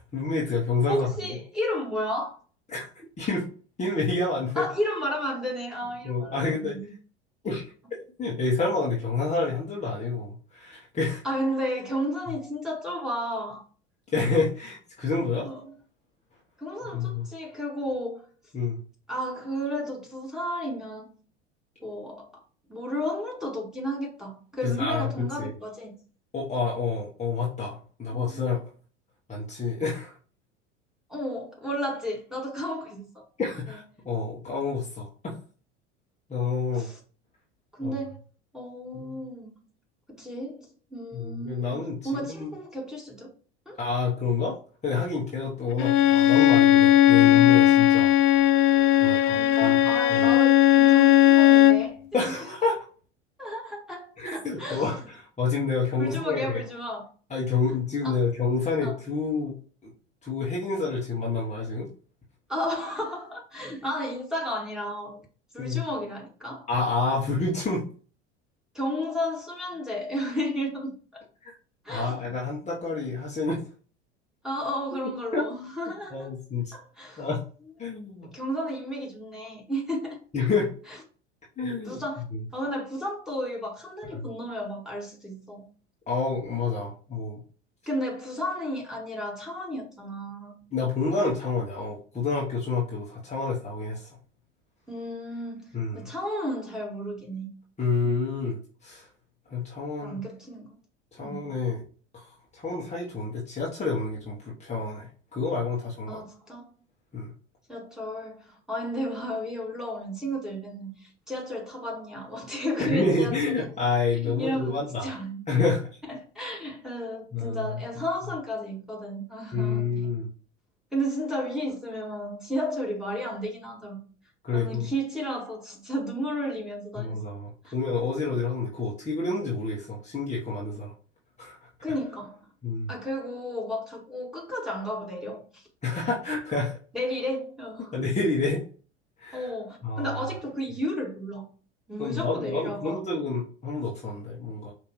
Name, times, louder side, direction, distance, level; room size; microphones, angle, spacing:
voice 1, 0.1-1.1 2.7-3.4 3.8-4.6 6.0-6.8 7.4-7.6 8.2-11.2 14.1-15.5 16.9-17.3 18.5-18.8 24.6-25.5 26.3-28.6 29.3-30.1 33.4-35.4 36.3-36.9 37.8-38.0 38.9-39.2 41.1-42.5 43.8-44.6 44.8-48.1 49.0-49.8 50.1-50.3 52.1-52.8 54.2-56.6 57.3-59.6 59.8-59.9 60.2-61.9 65.6-65.8 66.7-67.8 71.4-71.6 71.9-73.6 75.3-75.5 76.1-76.7 77.2-77.4 77.8-78.3 80.3-80.7 81.6-82.0 84.1-84.3 86.1-87.4 90.7-94.1 95.7-96.1 97.8-99.1 99.5-100.2 101.1-101.8 102.1-102.3 102.5-106.2 107.1-107.3 112.8-115.1 115.5-115.9 117.3-117.8 119.5-120.3 124.4-124.9 127.0-130.9 131.4-131.6 132.6-132.9 135.8-136.7 137.9-138.6 139.2-139.5 139.8-140.2 142.0-144.7, left 4 dB, 20° left, 1.3 m, -28 dB
voice 2, 0.9-2.4 4.6-6.9 11.2-13.6 15.4-15.7 16.6-18.3 19.1-21.1 21.8-22.4 22.7-26.0 28.1-28.5 31.1-33.3 33.7-33.8 36.4-37.0 37.7-38.2 38.5-39.6 40.1-43.3 43.7-43.8 49.3-52.5 53.4-55.0 56.0-57.1 58.0-58.2 58.8-59.0 62.5-65.2 65.5-66.7 68.7-71.3 71.8-72.3 74.4-76.3 76.7-77.3 78.3-80.2 81.8-82.2 82.5-85.6 87.9-90.7 94.9-97.5 98.0-98.2 100.0-100.7 101.2-101.5 106.1-106.7 107.7-113.4 114.2-115.5 116.1-120.1 120.9-124.1 124.5-127.2 127.7-127.8 131.8-132.4 132.9-135.6 136.9-138.0 139.3-141.5 141.9-143.0, equal, ahead, 1.9 m, -33 dB
Bowed string instrument, 45.8-51.9, left 13 dB, 40° left, 0.4 m, -17 dB
5.0 x 2.9 x 3.1 m
hypercardioid pair, 80°, 36 cm